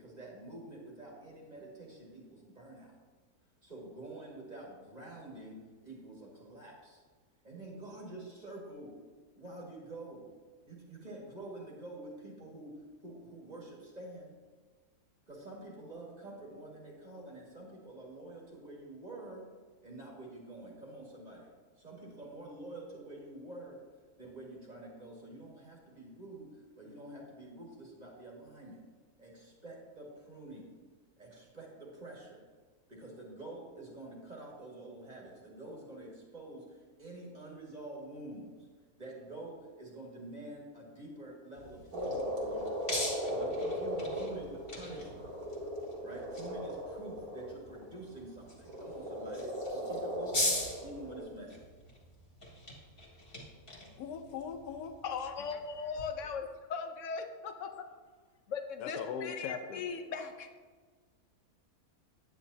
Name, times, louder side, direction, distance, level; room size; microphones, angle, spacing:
voice 1, 0.0-3.0 3.6-7.0 7.4-8.9 9.4-10.3 10.6-14.3 15.3-19.4 19.8-21.5 21.8-23.8 24.2-28.8 29.2-30.7 31.2-32.4 32.9-38.7 39.0-42.7 43.3-45.3 46.0-51.7, right 2 dB, 25° right, 1.9 m, -47 dB
sound 1, 41.6-56.0, left 1 dB, 35° left, 2.1 m, -42 dB
Frog, 41.9-47.8 48.7-51.2, equal, 65° right, 2.0 m, -38 dB
voice 2, 54.0-54.9 58.8-59.8, left 7 dB, 85° left, 1.2 m, -40 dB
voice 3, 55.0-57.7 58.5-60.5, left 5 dB, 60° left, 1.0 m, -38 dB
10.0 x 9.3 x 2.7 m
omnidirectional pair, 1.6 m